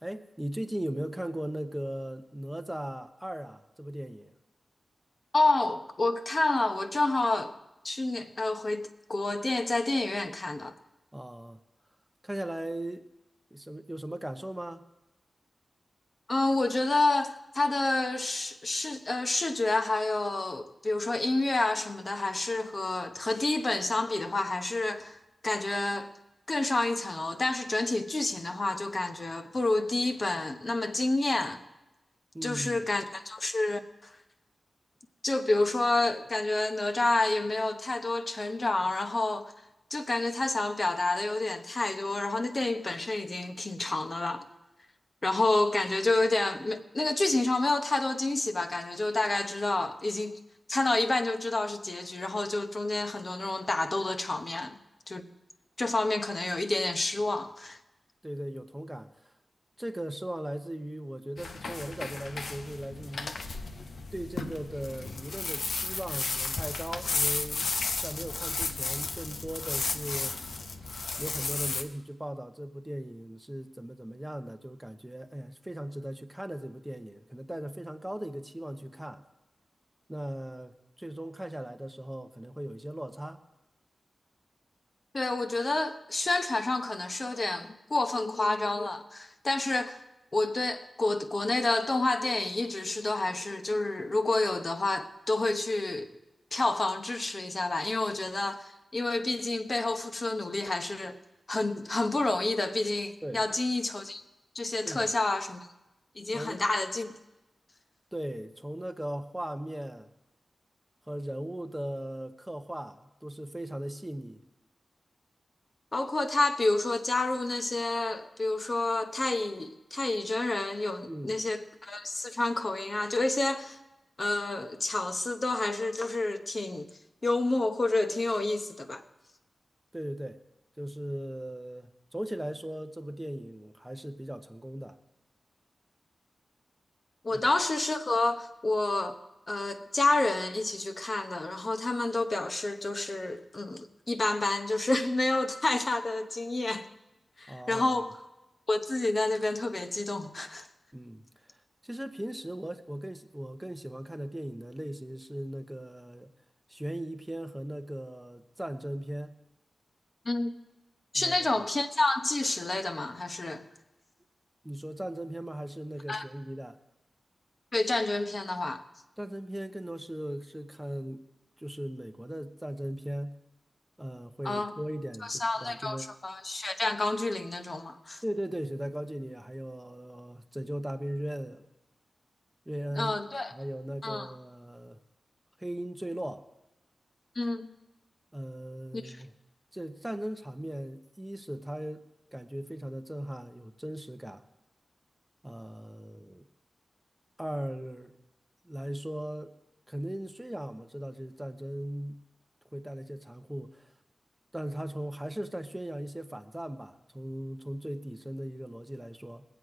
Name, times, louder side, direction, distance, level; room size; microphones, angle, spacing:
voice 1, 0.0-4.3 11.1-11.6 12.2-13.1 13.5-14.8 32.3-32.8 58.2-59.3 59.8-63.4 64.1-67.7 68.0-70.4 71.2-79.2 80.1-83.4 103.2-103.4 104.8-105.1 106.3-106.6 108.1-110.1 111.1-114.4 121.1-121.4 129.9-130.4 130.8-135.0 137.3-137.4 147.5-148.0 150.9-151.2 151.8-156.3 156.7-159.3 161.1-161.5 164.6-166.8 169.2-171.2 171.6-173.4 174.0-176.1 178.2-181.6 182.7-183.2 183.5-185.0 185.6-186.4 188.3-189.3 189.7-192.1 192.3-194.4 195.4-196.5 197.4-198.1 198.6-199.5 199.9-202.2 202.7-203.9 204.5-209.4, right 1 dB, 10° right, 0.8 m, -38 dB
voice 2, 5.3-7.5 7.8-10.7 16.3-25.2 25.4-26.1 26.5-31.6 32.4-34.2 35.2-39.5 39.9-44.4 45.2-50.4 50.7-54.8 55.1-55.3 55.8-57.8 85.1-90.0 90.3-96.1 96.5-101.2 101.5-104.2 104.5-105.7 106.1-107.1 115.9-123.8 124.2-126.9 127.2-129.0 137.2-139.2 139.5-146.9 147.4-148.2 148.7-150.7 160.2-160.6 161.1-163.7 166.1-166.3 167.7-168.8 174.4-174.7 175.2-178.2 182.9-183.5 184.0-184.3 187.3-187.7 188.9-189.2, left 2 dB, 40° left, 0.9 m, -29 dB
sound 1, 61.4-71.8, left 3 dB, 75° left, 0.8 m, -33 dB
20.0 x 8.0 x 4.8 m
wide cardioid pair, 85°, 0 cm